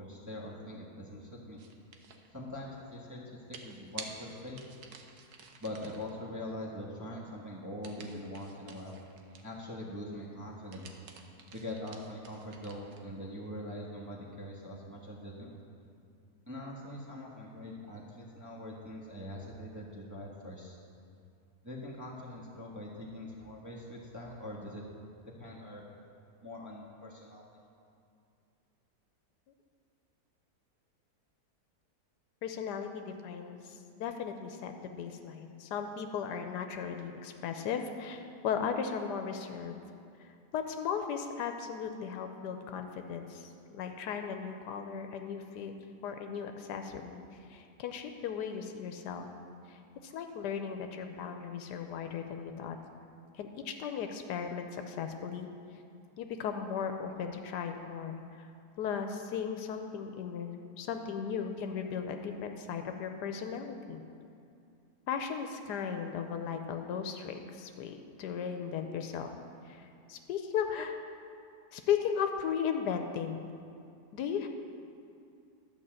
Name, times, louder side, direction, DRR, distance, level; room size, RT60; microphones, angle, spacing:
voice 1, 0.0-1.6 2.3-3.2 3.5-4.6 5.6-9.0 9.4-11.0 11.5-15.5 16.5-20.8 21.6-24.8 25.2-25.9 26.4-27.5, left 1 dB, 10° right, -5 dB, 1.1 m, -43 dB
sound 1, 1.6-2.3 3.5-6.1 7.8-9.6 10.5-13.1, right 5 dB, 70° right, 1.3 m, -50 dB
voice 2, 32.4-39.7 40.2-45.7 46.0-47.2 47.5-49.3 49.7-52.8 53.3-55.5 56.2-58.5 58.8-64.0 65.1-69.3 69.6-71.0 71.7-73.4 74.1-74.5, left 7 dB, 90° left, 6 dB, 1.2 m, -36 dB
11.0 x 5.5 x 7.6 m, 2.5 s
omnidirectional pair, 1.7 m